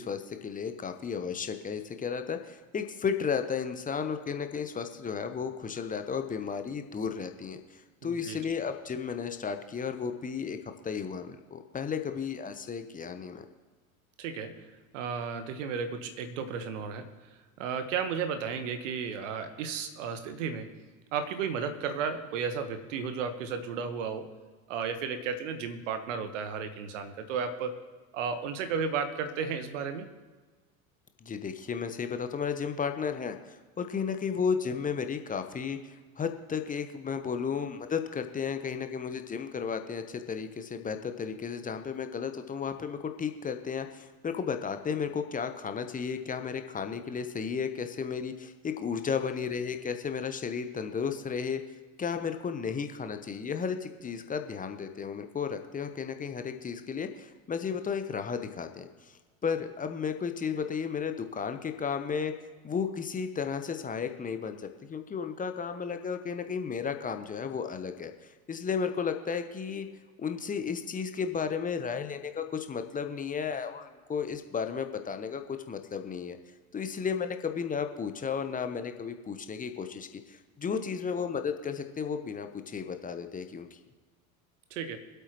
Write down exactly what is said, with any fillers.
स्वास्थ्य के लिए काफ़ी आवश्यक है। इससे क्या रहता है, एक फिट रहता है इंसान और कहीं न कहीं स्वास्थ्य जो है वो खुशल रहता है और बीमारी दूर रहती है। तो जी, इसलिए जी। अब जिम मैंने स्टार्ट किया और वो भी एक हफ़्ता ही हुआ है मेरे को। पहले कभी ऐसे किया नहीं मैं। ठीक है। अ, देखिए मेरे कुछ एक दो प्रश्न और हैं। अ, क्या मुझे बताएँगे कि अ, इस अ, स्थिति में आपकी कोई मदद कर रहा है? कोई ऐसा व्यक्ति हो जो आपके साथ जुड़ा हुआ हो? अ, या फिर एक कहते हैं ना जिम पार्टनर होता है हर एक इंसान का, तो आप अ, उनसे कभी बात करते हैं इस बारे में? जी देखिए, मैं सही बताऊँ तो मेरा जिम पार्टनर है और कहीं न कहीं वो जिम में मेरी काफ़ी हद तक एक मैं बोलूँ मदद करते हैं। कहीं न कहीं मुझे जिम करवाते हैं अच्छे तरीके से, बेहतर तरीके से। जहाँ पे मैं गलत होता हूँ वहाँ पे मेरे को ठीक करते हैं। मेरे को बताते हैं मेरे को क्या खाना चाहिए, क्या मेरे खाने के लिए सही है, कैसे मेरी एक ऊर्जा बनी रहे, कैसे मेरा शरीर तंदुरुस्त रहे, क्या मेरे को नहीं खाना चाहिए। हर एक चीज़ का ध्यान देते हैं वो मेरे को रखते हैं और कहीं न कहीं हर एक चीज़ के लिए मैं सही बताऊँ एक राह दिखाते हैं। पर अब मेरे को एक चीज़ बताइए, मेरे दुकान के काम में वो किसी तरह से सहायक नहीं बन सकते क्योंकि उनका काम अलग है और कहीं न कहीं मेरा काम जो है वो अलग है। इसलिए मेरे को लगता है कि उनसे इस चीज़ के बारे में राय लेने का कुछ मतलब नहीं है और उनको इस बारे में बताने का कुछ मतलब नहीं है। तो इसलिए मैंने कभी ना पूछा और ना मैंने कभी पूछने की कोशिश की। जो चीज़ में वो मदद कर सकते हैं वो बिना पूछे ही बता देते हैं क्योंकि। ठीक है।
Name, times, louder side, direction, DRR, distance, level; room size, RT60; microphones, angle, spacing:
voice 1, 0.0-10.6 10.8-13.4 31.2-51.6 52.0-62.3 62.6-69.9 70.2-76.4 76.7-83.8, left 6 dB, 20° left, 7 dB, 1.0 m, -34 dB
voice 2, 8.0-8.4 14.2-17.1 17.6-20.7 21.1-24.4 24.7-27.7 28.1-30.1 84.7-85.0, right 6 dB, 60° right, 9 dB, 1.4 m, -34 dB
24.5 x 8.2 x 3.1 m, 1.4 s
figure-of-eight pair, 75°, 42 cm